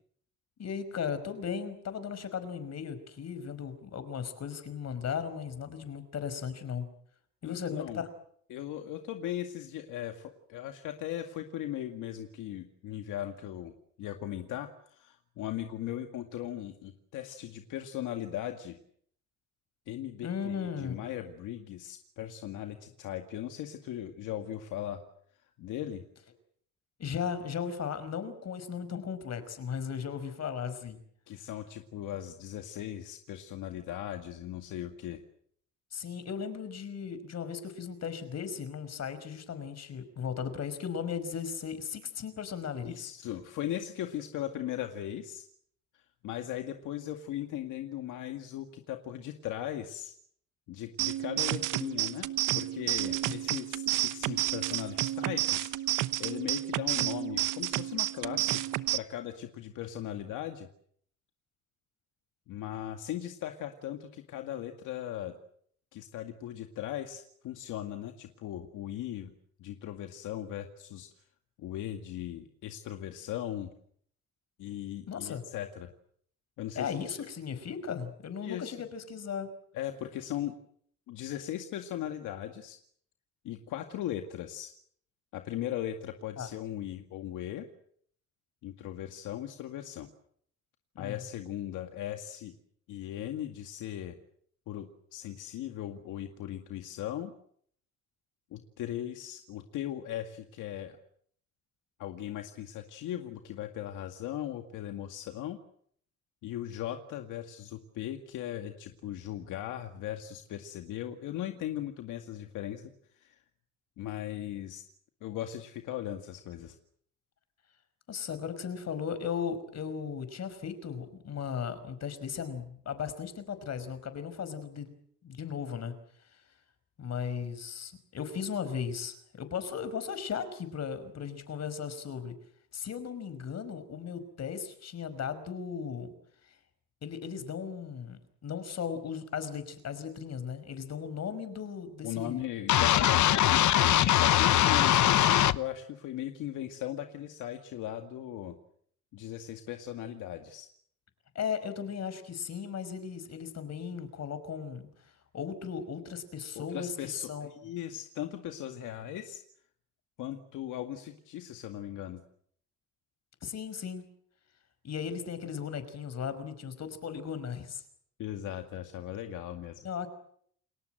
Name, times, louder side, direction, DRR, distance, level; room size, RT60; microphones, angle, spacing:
voice 1, 0.6-6.9 7.4-8.1 20.2-21.1 27.0-31.0 35.9-43.1 53.3-53.4 75.1-75.4 76.8-79.5 86.4-86.5 91.0-91.2 118.1-124.9 125.2-125.9 126.3-126.4 127.0-132.4 132.7-136.1 137.0-142.4 151.4-154.8 155.3-157.5 163.4-164.0 164.8-167.8 169.8-170.1, left 7 dB, 60° left, 12 dB, 5.5 m, -36 dB
voice 2, 7.4-8.0 8.5-13.7 14.0-18.8 19.9-25.0 25.6-26.0 31.3-35.2 42.8-45.5 45.9-50.1 50.7-55.7 56.2-58.6 58.9-60.7 62.5-65.4 65.9-69.3 69.6-71.1 71.6-73.7 74.6-75.9 76.6-77.3 78.4-78.8 79.7-80.6 81.1-82.8 83.4-84.7 85.3-87.7 88.6-90.1 91.0-92.5 92.9-94.2 94.7-97.3 98.5-101.0 102.0-105.6 106.4-113.4 114.0-114.8 115.2-116.8 142.0-148.6 149.1-150.7 156.5-159.4 160.2-162.2 168.2-169.8, left 12 dB, 90° left, 6 dB, 2.1 m, -38 dB
sound 1, 51.0-59.0, right 15 dB, 85° right, 1.1 m, -31 dB
sound 2, 142.7-145.6, left 13 dB, 75° left, 1.0 m, -22 dB
30.0 x 20.0 x 7.8 m, 0.65 s
cardioid pair, 90°, 30 cm